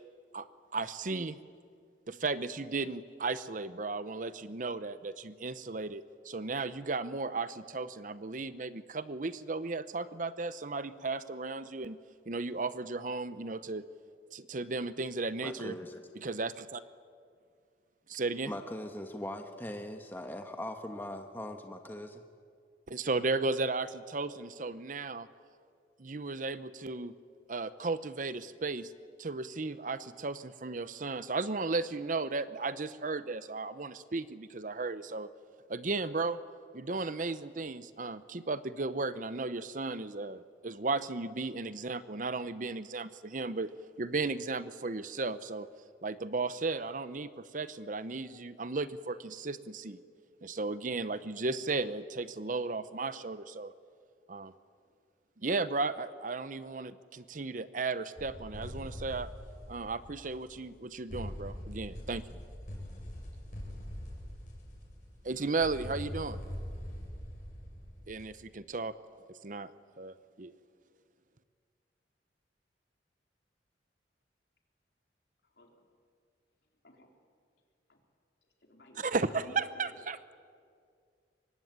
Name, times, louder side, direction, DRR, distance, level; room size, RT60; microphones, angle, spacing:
voice 1, 0.7-1.4 2.1-12.0 12.3-13.8 14.3-15.8 16.2-16.8 18.1-18.5 22.9-25.3 26.0-27.1 27.5-28.9 29.2-35.3 35.7-36.4 36.7-43.7 44.0-45.7 46.0-50.0 50.4-53.7 54.3-54.5 55.4-59.3 59.7-62.4 65.2-66.4 68.1-68.9 69.3-69.7 70.0-70.5 79.0-80.2, right 3 dB, 45° right, 14 dB, 0.8 m, -35 dB
voice 2, 15.4-16.0 18.5-22.2, left 1 dB, 10° left, 5 dB, 1.3 m, -41 dB
sound 1, 58.2-60.8 61.1-68.3, equal, 45° left, 7.2 m, -43 dB
voice 3, 75.4-75.8 76.8-77.1 77.9-78.0 78.7-80.0, left 1 dB, 65° left, 2 dB, 4.2 m, -54 dB
24.5 x 22.0 x 9.4 m, 2.2 s
head